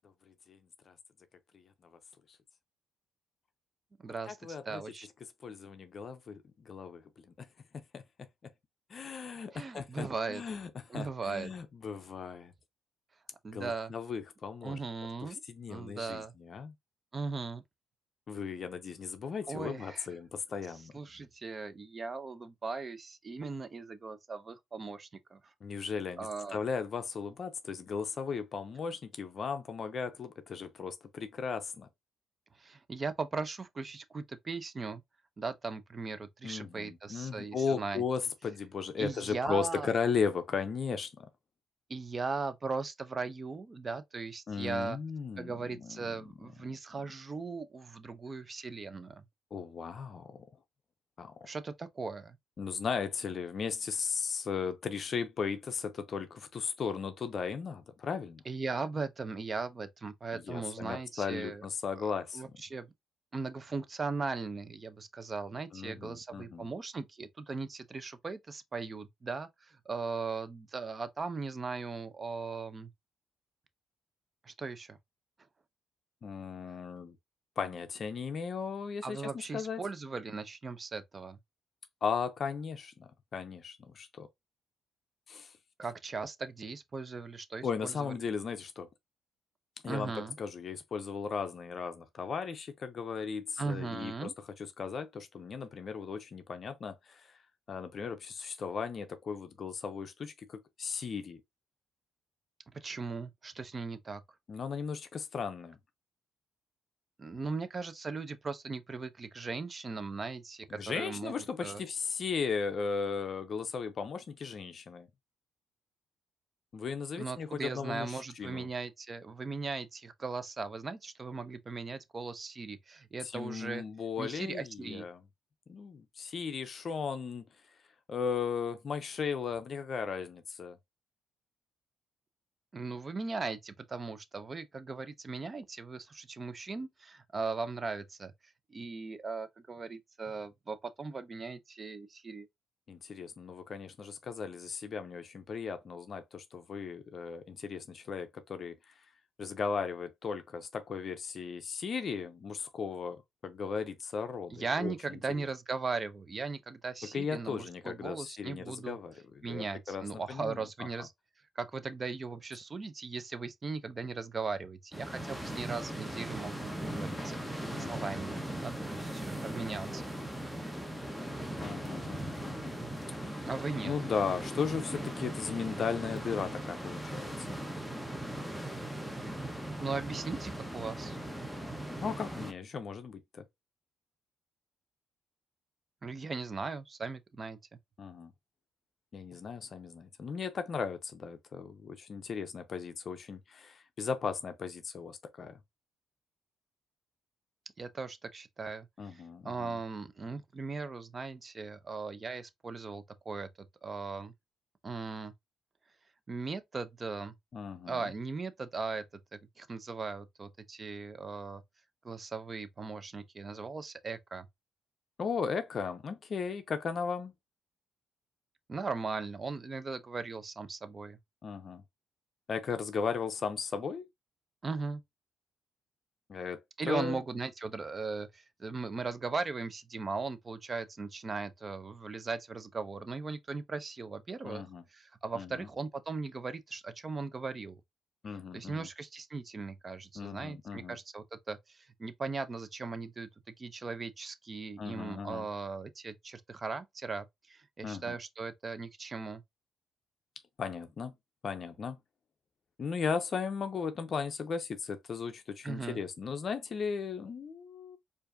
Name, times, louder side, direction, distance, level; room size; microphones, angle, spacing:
voice 1, 0.3-0.6 0.9-1.0 1.9-2.0 2.3-2.4 4.3-4.8 5.4-7.0 7.4-7.5 7.7-8.0 8.9-12.5 13.5-14.8 15.2-16.7 18.3-20.9 25.6-31.9 36.4-41.3 44.5-46.0 49.5-50.5 51.2-51.5 52.6-58.4 60.3-62.4 65.7-66.7 76.2-77.2 77.6-79.8 82.0-84.3 85.3-85.6 87.6-88.9 89.8-97.4 97.7-101.4 104.5-105.8 110.7-115.1 116.7-118.7 123.2-125.2 125.7-127.4 128.1-130.8 142.9-148.9 149.4-155.4 157.1-160.6 167.8-168.2 171.6-172.8 173.2-173.5 173.8-177.6 182.0-183.5 188.0-188.3 189.1-195.6 199.0-199.8 207.5-208.1 215.2-217.3 221.4-221.8 222.5-224.0 226.3-227.2 234.4-234.8 235.3-235.7 238.2-238.9 240.2-241.0 244.8-245.5 247.8-248.2 250.6-251.1 251.4-252.0 252.8-258.0, left 6 dB, 50° left, 0.5 m, -36 dB
voice 2, 4.0-4.4 4.7-5.1 9.5-10.4 10.9-11.5 13.4-13.9 14.6-15.4 15.7-16.3 17.1-17.6 19.5-20.1 20.9-25.4 26.2-26.6 32.6-35.0 35.4-38.0 39.0-39.9 41.9-45.0 45.4-49.3 51.4-52.4 58.5-61.6 61.9-62.9 63.3-72.9 74.4-75.0 79.0-81.4 85.8-88.1 89.9-90.4 93.6-94.3 102.7-104.2 107.2-111.8 117.2-123.8 124.2-125.1 132.7-138.3 138.7-142.5 154.5-159.0 159.4-161.1 161.6-170.1 173.5-173.9 179.8-181.2 186.0-187.6 197.8-203.5 203.8-204.3 204.8-205.3 206.3-207.3 207.9-209.0 209.3-211.6 212.0-214.5 218.7-221.2 224.6-225.0 226.8-234.6 234.9-237.8 238.5-243.3 243.6-249.4 255.6-256.0, right 4 dB, 35° right, 0.6 m, -38 dB
sound 1, 164.9-182.5, right 1 dB, ahead, 0.8 m, -39 dB
4.6 x 2.6 x 2.6 m
cardioid pair, 90°, 0 cm